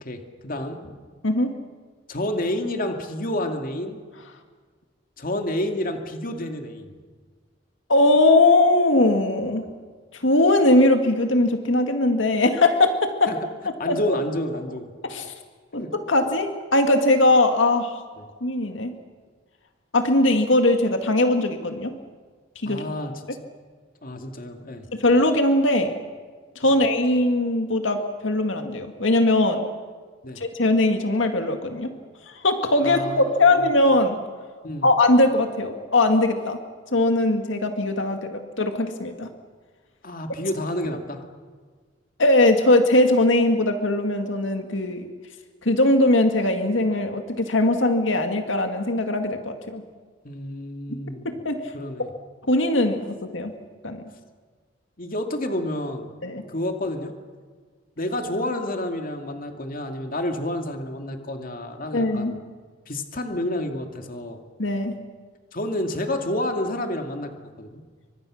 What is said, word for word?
오케이. 그 다음. 전 애인이랑 비교하는 애인, 전 애인이랑 비교되는 애인. 오, 좋은 의미로 비교되면 좋긴 하겠는데. 안 좋은, 안 좋은, 안 좋은. 어떡하지? 아, 그러니까 제가 아 고민이네. 아, 근데 이거를 제가 당해본 적이 있거든요. 비교. 아, 진짜? 아, 진짜요? 네. 별로긴 한데 전 애인보다 별로면 안 돼요. 왜냐면 네. 제 전 애인이 정말 별로였거든요. 거기에서 헤어지면 음. 어, 안 될 것 같아요. 어, 안 되겠다. 저는 제가 비교 당하도록 하겠습니다. 아, 비교 당하는 게 낫다? 네, 저 제 전 애인보다 별로면 저는 그, 그 정도면 제가 인생을 어떻게 잘못 산 게 아닐까라는 생각을 하게 될 것 같아요. 음, 그러네. 본인은 어떠세요? 약간. 이게 어떻게 보면 네. 그거 같거든요. 내가 좋아하는 사람이랑 만날 거냐 아니면 나를 좋아하는 사람이랑 만날 거냐랑 네. 약간 비슷한 맥락인 것 같아서 네. 저는 제가 좋아하는 사람이랑 만날 것 같거든요.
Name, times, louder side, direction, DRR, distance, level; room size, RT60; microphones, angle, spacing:
voice 1, 0.0-0.9 2.1-4.0 5.2-6.9 13.3-13.4 13.8-14.9 15.8-15.9 18.2-18.3 22.6-23.1 24.0-24.8 26.7-26.8 30.2-30.4 32.8-33.7 34.6-34.9 40.0-41.2 50.2-51.4 51.7-52.1 55.0-56.1 56.5-57.1 58.0-62.4 62.9-64.4 65.5-67.8, left 1 dB, 50° left, 4 dB, 2.5 m, -29 dB
voice 2, 7.9-9.6 10.1-13.3 13.9-14.0 15.0-15.3 15.7-17.9 18.4-18.9 19.9-21.9 22.6-22.8 24.9-26.0 26.6-29.7 30.4-31.9 32.4-34.2 34.8-36.6 36.9-39.3 42.2-45.1 45.6-49.8 51.2-51.6 52.0-52.1 52.5-53.5 53.8-54.0 56.2-56.4 61.9-62.3 64.6-64.9, left 2 dB, 85° left, 5 dB, 2.0 m, -20 dB
29.5 x 25.0 x 6.4 m, 1.5 s
head